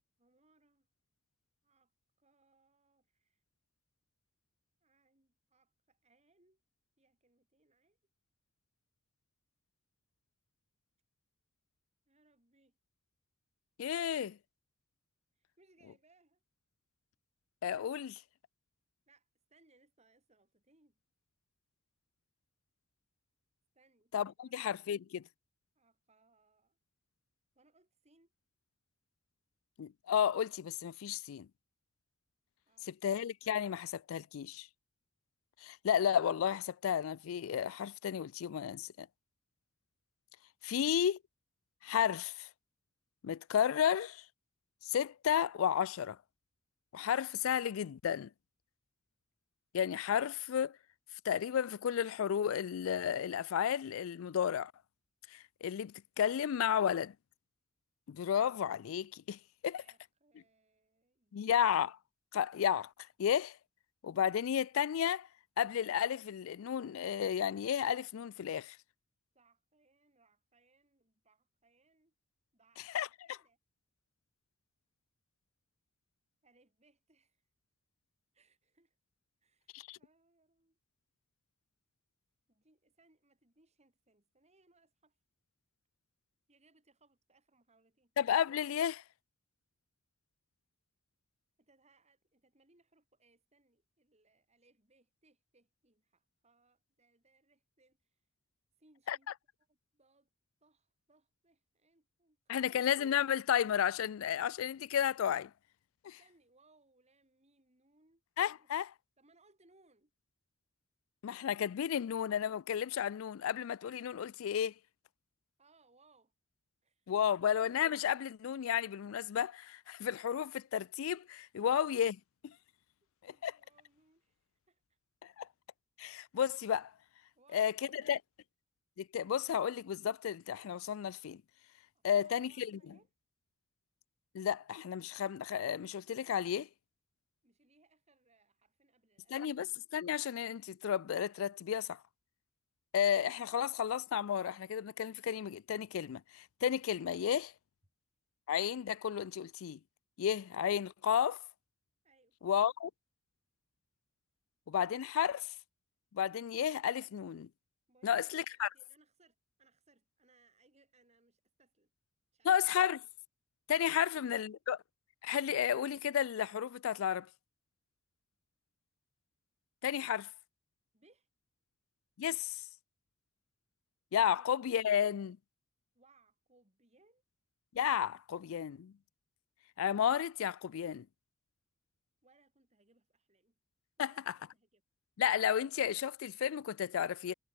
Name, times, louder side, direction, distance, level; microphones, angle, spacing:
voice 1, 0.2-0.9 1.6-1.9 2.2-3.4 4.8-6.6 7.0-8.0 12.1-12.8 15.3-16.4 19.1-21.0 23.7-24.6 25.8-26.8 27.6-28.3 32.7-32.9 40.7-41.0 56.6-57.0 59.7-61.7 69.3-72.1 72.5-73.6 76.4-77.4 78.3-79.0 79.4-80.8 82.5-85.2 86.5-88.1 91.6-98.2 98.8-99.3 99.7-100.3 100.6-102.8 106.2-108.2 108.5-108.7 109.2-110.1 115.6-116.3 116.8-117.1 117.4-117.5 123.3-125.0 127.4-128.1 131.9-133.1 137.4-139.5 152.0-152.3 157.9-161.9 162.3-162.6 164.0-164.4 170.9-171.3 174.3-174.5 175.9-177.2 182.2-183.5 184.0-184.8, right 3 dB, 30° right, 5.6 m, -70 dB
voice 2, 13.8-14.4 17.6-18.2 24.1-25.2 29.8-31.5 32.8-34.7 35.6-39.1 40.6-41.2 41.8-42.5 43.2-44.2 44.8-46.2 46.9-48.3 49.7-50.8 51.3-54.7 55.3-57.1 58.1-59.8 61.3-62.0 62.3-62.9 63.2-63.6 64.0-65.3 65.6-68.8 72.9-73.4 79.7-80.0 88.2-89.0 99.1-99.2 102.5-105.5 106.0-106.2 108.4-108.9 111.2-114.7 117.1-122.2 122.4-122.5 123.2-123.5 125.2-125.5 126.0-126.9 127.5-127.7 128.1-128.2 129.0-131.4 132.0-132.7 134.3-136.7 139.3-139.7 139.9-142.0 142.9-147.5 148.5-149.8 150.2-151.4 152.4-152.9 154.7-155.5 156.1-157.5 158.0-158.7 162.5-163.0 163.7-164.8 165.2-167.3 169.8-170.3 172.2-172.6 174.1-175.4 177.7-178.9 179.8-181.1 184.0-184.1 185.2-187.3, left 9 dB, 70° left, 0.3 m, -32 dB
head